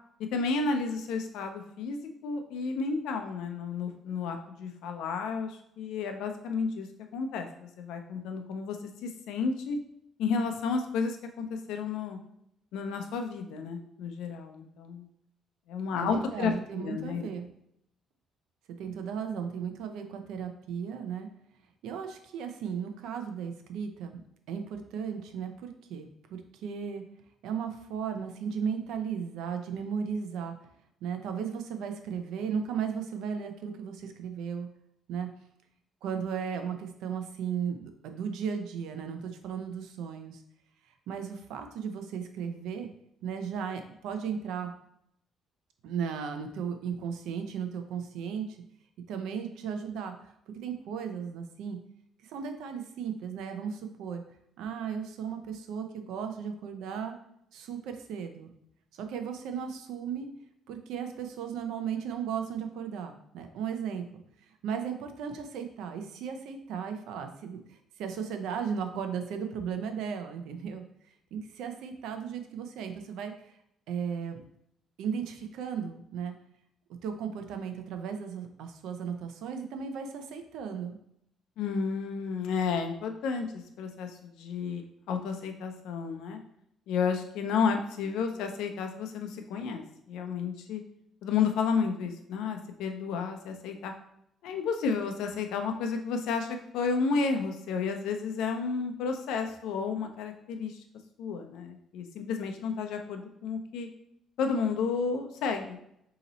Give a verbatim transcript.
E também analisa o seu estado físico e mental, né, no no no ato de falar, eu acho que é basicamente isso que acontece, você vai contando como você se sente em relação às coisas que aconteceram no no na sua vida, né, no geral, então é uma É verdade, tem autoterapia, muito a né. ver. Você tem toda a razão, tem muito a ver com a terapia, né. E eu acho que, assim, no caso da escrita, é importante, né, por quê? Porque é uma forma, assim, de mentalizar, de memorizar, né. Talvez você vai escrever e nunca mais você vai ler aquilo que você escreveu, né. Quando é uma questão, assim, do dia a dia, né, não tô te falando dos sonhos. Mas o fato de você escrever, né, já é pode entrar na no teu inconsciente e no teu consciente, e também te ajudar. Porque tem coisas, assim, que são detalhes simples, né, vamos supor: "Ah, eu sou uma pessoa que gosta de acordar super cedo", só que aí você não assume, porque as pessoas normalmente não gostam de acordar, né, um exemplo. Mas é importante aceitar, e se aceitar e falar: "Se se a sociedade não acorda cedo, o problema é dela", entendeu. Tem que se aceitar do jeito que você é, então você vai, eh identificando, né, o teu comportamento através das as suas anotações e também vai se aceitando. Hum, é importante esse processo de autoaceitação, né. E eu acho que não é possível se aceitar se você não se conhece. Realmente, todo mundo fala muito isso, ah, se perdoar, se aceitar. É impossível você aceitar uma coisa que você acha que foi um erro seu e às vezes é um processo ou uma característica sua, né, e simplesmente não está de acordo com o que todo mundo segue.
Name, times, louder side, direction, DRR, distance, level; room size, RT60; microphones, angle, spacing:
voice 1, 0.3-6.9 7.1-8.8 9.0-9.8 10.2-12.2 12.7-15.1 15.7-17.3 81.6-86.4 86.9-90.8 91.2-93.9 94.4-96.5 96.7-100.8 101.2-103.9 104.4-105.8, left 5 dB, 85° left, 5 dB, 0.5 m, -32 dB
voice 2, 16.0-17.5 18.8-21.3 21.8-24.2 24.5-27.0 27.4-30.5 31.0-34.7 35.1-35.3 36.0-40.4 41.1-42.9 43.2-44.7 45.8-48.5 49.1-50.1 50.6-51.8 52.2-54.2 54.6-57.1 57.5-58.5 58.9-60.3 60.7-64.0 64.6-70.8 71.3-73.5 73.9-74.4 75.0-76.3 77.0-81.0, right 7 dB, 80° right, 6 dB, 0.5 m, -35 dB
3.9 x 2.9 x 4.0 m, 0.75 s
cardioid pair, 165°, 0 cm